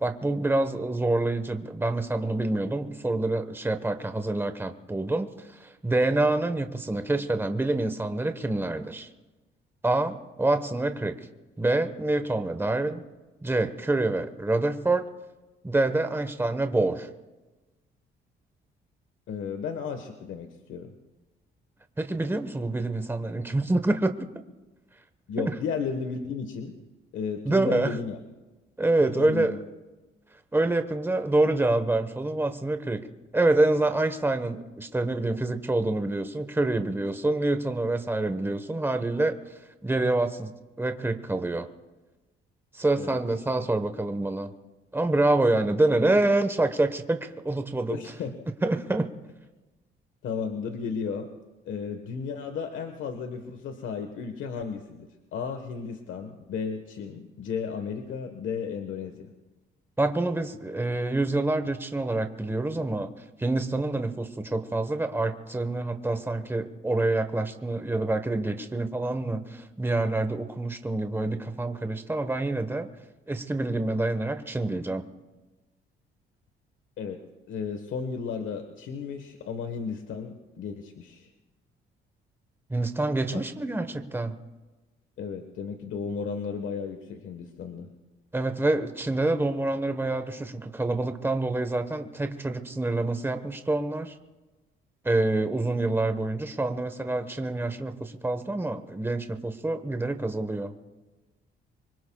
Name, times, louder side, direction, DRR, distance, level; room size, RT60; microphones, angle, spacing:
voice 1, 0.0-9.1 9.8-11.2 11.6-13.0 13.4-15.0 15.6-17.1 22.0-24.3 25.4-25.5 27.4-28.0 28.8-29.6 30.5-33.0 33.3-39.4 39.8-40.5 40.8-41.7 42.7-44.5 44.9-48.0 48.6-49.1 60.0-63.1 63.4-72.9 73.3-75.0 82.7-84.3 88.3-94.1 95.0-100.7, right 2 dB, 10° right, 8 dB, 1.2 m, -26 dB
voice 2, 19.3-20.9 25.3-26.7 27.1-28.2 29.0-29.6 42.9-43.2 43.6-43.7 47.9-48.4 50.2-51.3 51.6-59.3 77.0-77.2 77.5-81.3 83.3-83.4 85.2-87.9, left 6 dB, 80° left, 6 dB, 1.4 m, -34 dB
25.0 x 23.0 x 2.4 m, 1.1 s
cardioid pair, 90°, 20 cm